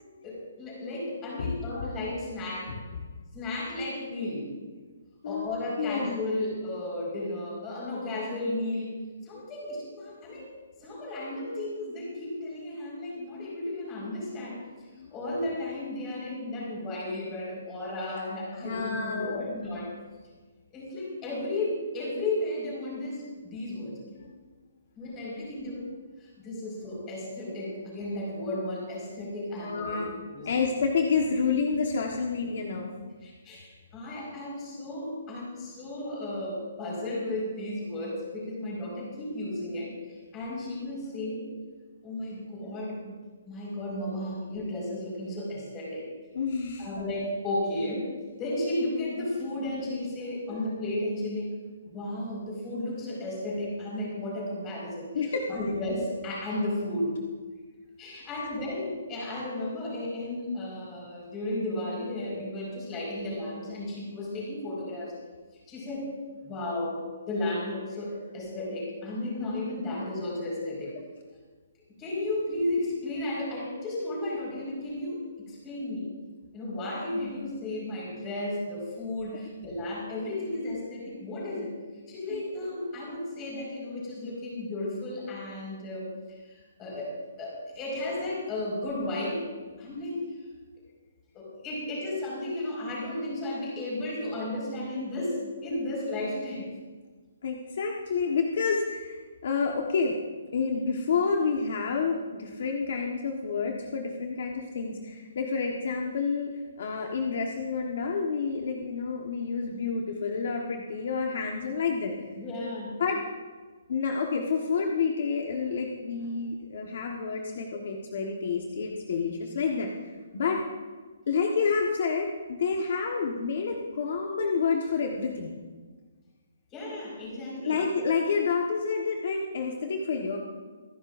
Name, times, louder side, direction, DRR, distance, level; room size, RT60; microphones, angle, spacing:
voice 1, 0.2-2.7 3.3-4.5 5.2-9.0 9.2-10.5 10.8-14.6 15.1-19.9 20.7-23.9 25.0-25.9 26.2-30.7 33.2-41.5 42.0-43.2 43.5-46.1 46.8-48.1 48.4-51.5 51.8-57.2 58.0-65.1 65.7-66.1 66.4-70.9 72.0-75.2 75.5-76.1 76.5-81.7 82.1-86.0 86.4-89.4 89.8-90.4 91.3-96.8 112.4-112.9 126.7-127.8, left 1 dB, 15° left, -4 dB, 5.0 m, -34 dB
voice 2, 5.8-6.2 10.3-10.5 14.9-15.1 18.6-19.5 29.6-30.1 30.4-32.9 46.3-46.9 50.5-50.7 55.1-55.5 82.3-82.4 97.4-100.2 100.5-106.5 106.8-112.1 113.0-113.2 113.9-120.6 121.3-125.5 127.6-130.4, left 5 dB, 50° left, 1 dB, 1.4 m, -29 dB
25.5 x 11.0 x 2.6 m, 1.4 s
hypercardioid pair, 170°, 0 cm